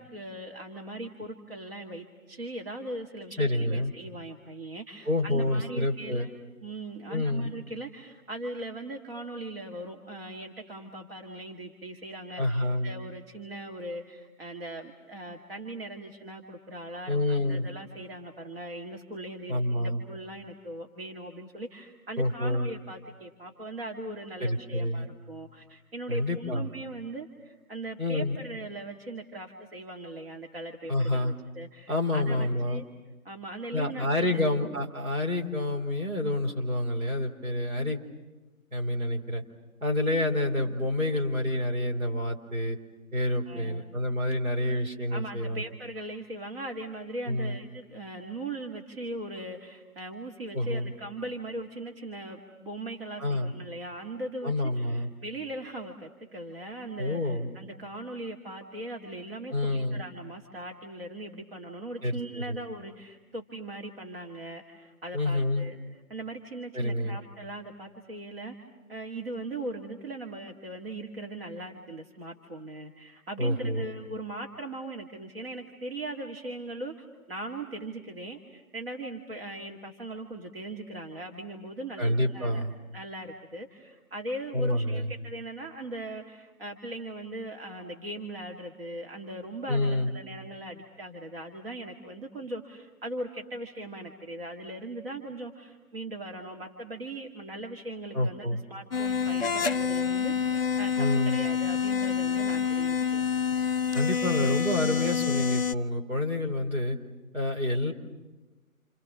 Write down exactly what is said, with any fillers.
க்கு அந்த மாரி பொருட்கள்லாம் வச்சு ஏதாவது சில விஷயங்கள் சரிங்க. இவன் செய்வான் என் பையன். ஓஹோ! அந்த மாரி சிறப்பு. இருக்கையில ம் அந்த ம். மாரி இருக்கையில, அதுல வந்து காணொளியில வரும். அ என்ட்ட காமிப்பான் பாருங்களேன், இது இப்டி செய்றாங்க. ஆஹா! அ ஒரு சின்ன ஒரு அந்த அ தண்ணி நெறஞ்சிச்சுன்னா குடுக்குற அலாரம், அந்த ம். இதெல்லாம் செய்றாங்க பாருங்க. எங்க ஸ்கூல்லயும் இது இருக்கு. ஆமா. இந்த பொருள்லாம் எனக்கு ஒ வேணும் அப்டின்னு சொல்லி, அந்த ஓஹோ! காணொளிய பார்த்து கேட்பான். அப்ப வந்து அது ஒரு நல்ல சரி, சரி. விஷயமா இருக்கும். என்னுடைய கண்டிப்பா. பொண்ணுமே வந்து அந்த ம். பேப்பர்ல வச்சு இந்த கிராஃப்ட் செய்வாங்க இல்லையா? அந்த கலர் ஆஹா! பேப்பர்கள் வச்சுட்டு, அத ஆமாமாமா. வச்சு ஆமா. அந்த அ லீவ் நாட்கள்ல ஆரிகாம் அ ஆரிகாமியோ ஏதோ ஒண்ணு சொல்லுவாங்க இல்லையா? அது பேரு ஆரிகாமின்னு நெனைக்கிறேன். அதிலயே அந்த இந்த பொம்மைகள் மாரி நெறைய இந்த வாத்து, ஏரோப்ளேன் ம். அந்த மாதிரி நெறைய ஆமா. விஷயங்கள் அந்த செய்வாங்க. பேப்பர்கள்லயும் செய்வாங்க. அதே மாதிரி அந்த ம். இது அ நூல் வச்சு ஒரு அ ஊசி வச்சு ஓஹோ! அந்த கம்பளி மாரி ஒரு சின்ன சின்ன பொம்மைகளா ஆ. செய்வாங்க இல்லையா? அந்த இது வச்சு ஆமாமா. வெளியிலலாம் அவ கத்துக்கல. அந்த ஓ! அந்த காணொளிய பார்த்தே அதுல எல்லாமே சொல்லி ம். தராங்கம்மா. ஸ்டார்ட்டிங்ல இருந்து எப்படி பண்ணணும்னு ஒரு சரி, சரி. சின்னதா ஒரு தொப்பி மாரி பண்ணாங்க. அத ம்ஹ்ம். பார்த்து. அந்த மாரி சின்ன சின்ன சரிங்க. கிராஃப்ட் எல்லாம் அத பார்த்து செய்யல. அ இது வந்து ஒரு விதத்துல நமக்கு வந்து இருக்கிறது நல்லா இருக்கு இந்த ஸ்மார்ட் ஃபோனு. ஓஹோ! அப்படின்றது ஒரு மாற்றமாவும் எனக்கு இருந்துச்சு. ஏன்னா எனக்கு தெரியாத விஷயங்களும் நானும் தெரிஞ்சுக்குதேன். இரண்டாவது என் ப அஹ் என் பசங்களும் கொஞ்சம் தெரிஞ்சுக்கிறாங்க. அப்படிங்கும்போது நல்லா கண்டிப்பா. நல்லா இருக்குது. அதே ஒரு ஆமாங்க. விஷயம் கெட்டது என்னன்னா, அந்த அ பிள்ளைங்க வந்து அ அந்த கேம் விளையாடுறது, அந்த ரொம்ப அதுல ம். சில நேரங்கள்ல அடிக்ட் ஆகுறது. அதுதான் எனக்கு வந்து கொஞ்சம் அது ஒரு கெட்ட விஷயமா எனக்கு தெரியுது. அதிலிருந்து தான் கொஞ்சம் மீண்டு வரணும். மத்தபடி ம நல்ல விஷயங்களுக்கு வந்து ஓஹோ! அந்த ஸ்மார்ட் ஃபோன் பயன்படுத்துறதுல வந்து அ தப்பு ம். கிடையாது. அப்படின்றத வந்து நான் தெரிஞ்சுக்கிட்டேன். கண்டிப்பாங்க. ரொம்ப அருமையா சொன்னீங்க. இப்போ உங்க குழந்தைகள் வந்து அ எல்லா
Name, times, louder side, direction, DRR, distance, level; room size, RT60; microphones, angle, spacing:
voice 1, 0.0-6.3 6.6-32.9 33.2-34.7 40.6-40.7 43.5-43.8 45.1-65.8 66.1-68.6 68.9-77.0 77.3-82.6 82.9-103.2, right 1 dB, 40° right, 1 dB, 2.2 m, -39 dB
voice 2, 3.4-3.9 5.1-6.3 7.1-7.5 12.4-12.9 17.1-17.7 19.5-20.0 22.2-22.7 24.4-25.1 26.1-26.7 28.0-28.4 30.9-31.3 31.9-32.8 33.7-38.0 38.7-39.4 39.8-42.8 43.1-45.6 47.3-47.6 50.5-50.9 53.2-53.5 54.4-55.1 57.0-57.5 59.5-60.0 62.0-62.6 65.1-65.7 66.7-67.2 73.4-73.8 82.0-82.7 84.5-85.1 89.7-90.2 98.1-98.6 101.0-101.4 103.9-107.0 107.3-107.9, left 1 dB, 70° right, 2 dB, 4.2 m, -28 dB
sound 1, 98.9-105.7, left 6 dB, 40° left, 1.0 m, -27 dB
29.0 x 28.5 x 6.2 m, 1.2 s
figure-of-eight pair, 155°, 43 cm